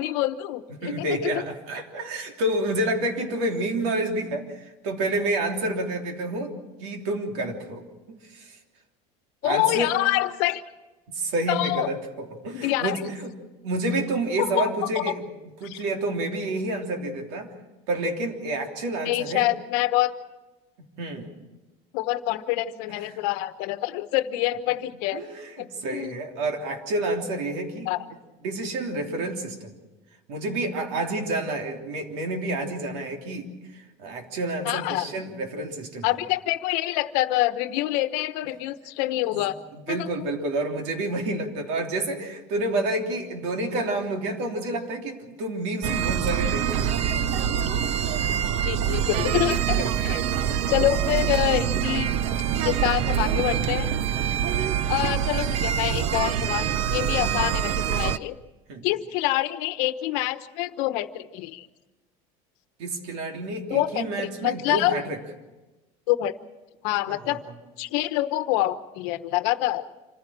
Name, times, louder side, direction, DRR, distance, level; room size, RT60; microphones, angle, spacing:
voice 1, 0.0-1.3 2.1-2.2 9.4-10.6 11.5-11.9 12.5-13.0 14.4-15.1 15.6-15.8 19.0-20.1 21.9-25.2 25.6-26.1 27.9-28.1 34.6-35.1 36.0-39.5 39.9-40.3 48.6-50.2 50.7-52.1 52.6-53.9 54.9-58.3 58.8-61.7 63.7-64.9 66.1-66.3 66.8-67.4 67.8-69.9, left 15 dB, 70° left, 12 dB, 1.1 m, -26 dB
voice 2, 0.8-6.5 6.8-8.5 9.4-9.9 11.1-13.3 13.6-15.2 15.6-17.5 17.9-19.5 21.0-21.3 25.1-27.9 28.4-29.7 30.3-33.5 33.7-36.0 39.3-39.4 39.9-47.2 50.4-50.6 54.2-54.4 58.7-58.9 62.8-65.2 67.1-67.5, right 2 dB, 80° right, 3 dB, 3.3 m, -29 dB
sound 1, 45.8-58.2, right 9 dB, 45° right, 0.6 m, -25 dB
26.5 x 15.5 x 7.5 m, 1.1 s
cardioid pair, 175°, 15 cm